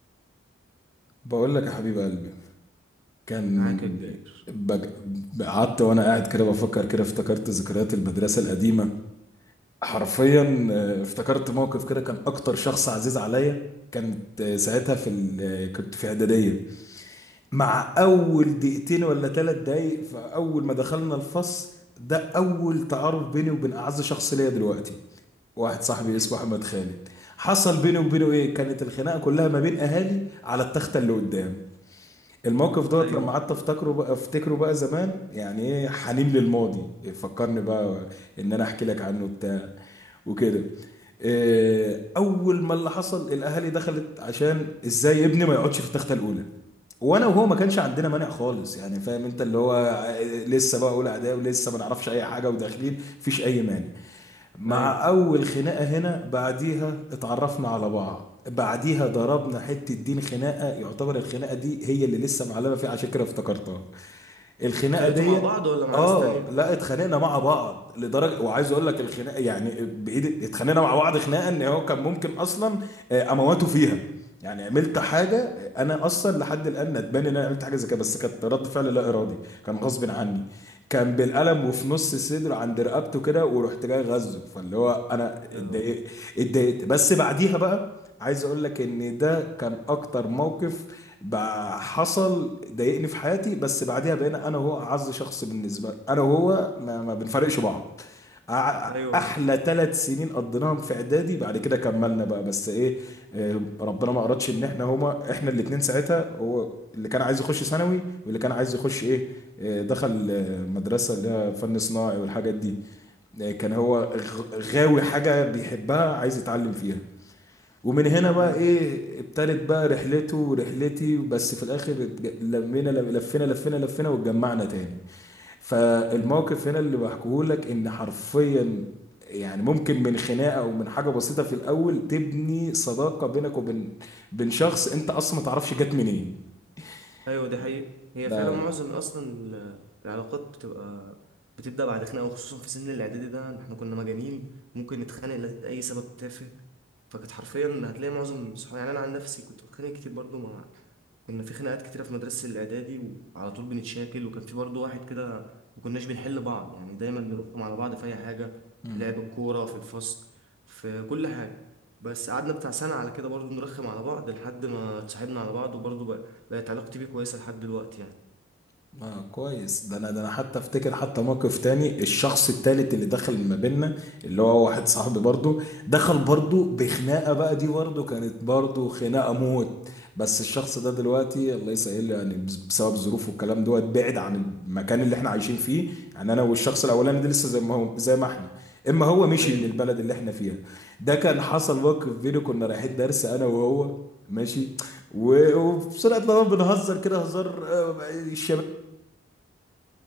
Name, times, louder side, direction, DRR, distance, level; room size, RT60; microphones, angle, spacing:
voice 1, 1.2-2.3 3.3-4.2 4.5-8.9 9.8-13.6 13.9-21.7 22.0-25.0 25.6-31.6 32.4-40.7 41.2-46.5 47.0-65.4 65.9-74.0 74.4-87.9 88.2-98.1 98.5-109.3 109.6-112.8 113.4-117.0 117.8-128.9 129.3-136.4 136.8-137.1 138.3-138.6 158.8-159.0 168.9-188.5 188.8-193.9 194.3-198.6, left 1 dB, 15° left, 7 dB, 1.0 m, -24 dB
voice 2, 3.6-4.4 26.1-26.3 33.0-33.3 54.6-55.0 64.9-66.4 85.5-85.9 98.9-99.3 118.4-118.6 126.2-126.4 137.3-137.9 138.1-141.2 141.6-144.5 144.7-146.5 147.1-150.7 151.3-155.4 155.8-158.5 158.9-160.2 160.7-161.5 162.0-168.2 189.4-189.6, right 3 dB, 90° right, 8 dB, 1.3 m, -32 dB
14.5 x 10.0 x 6.3 m, 0.89 s
head